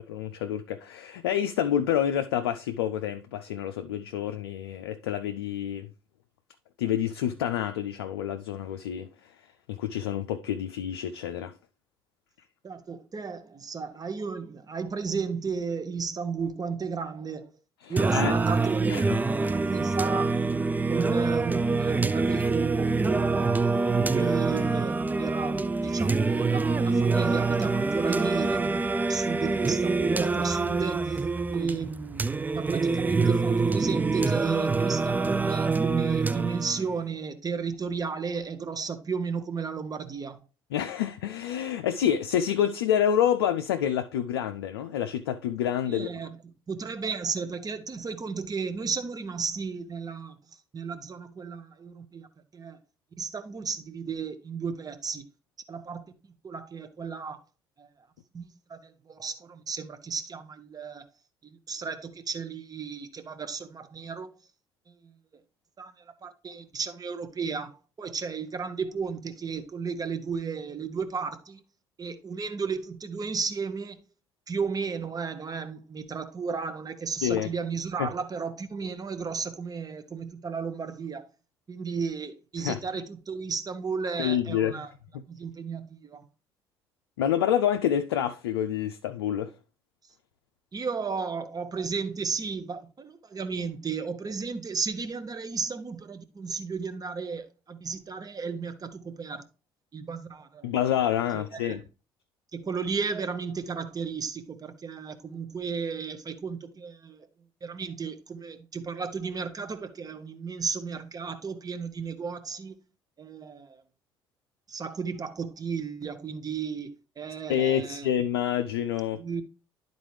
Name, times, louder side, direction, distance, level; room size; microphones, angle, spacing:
voice 1, 0.1-5.9 6.8-9.1 9.7-11.5 17.8-18.4 18.9-19.2 40.7-46.1 77.2-77.5 78.0-78.1 82.6-83.0 84.2-84.9 85.1-85.2 87.2-89.5 100.6-101.8 117.5-119.2, left 10 dB, 75° left, 0.4 m, -28 dB
voice 2, 12.6-17.5 17.9-19.1 19.5-20.4 20.9-23.6 24.0-31.2 31.5-40.4 45.9-50.4 50.7-52.3 52.5-52.8 53.2-55.2 55.7-57.4 57.8-57.9 58.3-58.4 58.7-61.1 61.4-64.3 64.9-65.1 65.8-71.6 72.0-74.0 74.5-81.3 81.7-84.9 85.3-86.2 90.7-99.4 99.9-100.7 101.3-101.8 102.5-107.3 107.6-112.8 113.2-113.8 114.7-118.1 119.1-119.4, right 5 dB, 30° right, 1.0 m, -34 dB
Singing, 18.0-37.0, right 3 dB, 15° right, 0.3 m, -25 dB
11.5 x 4.0 x 3.2 m
figure-of-eight pair, 55°, 13 cm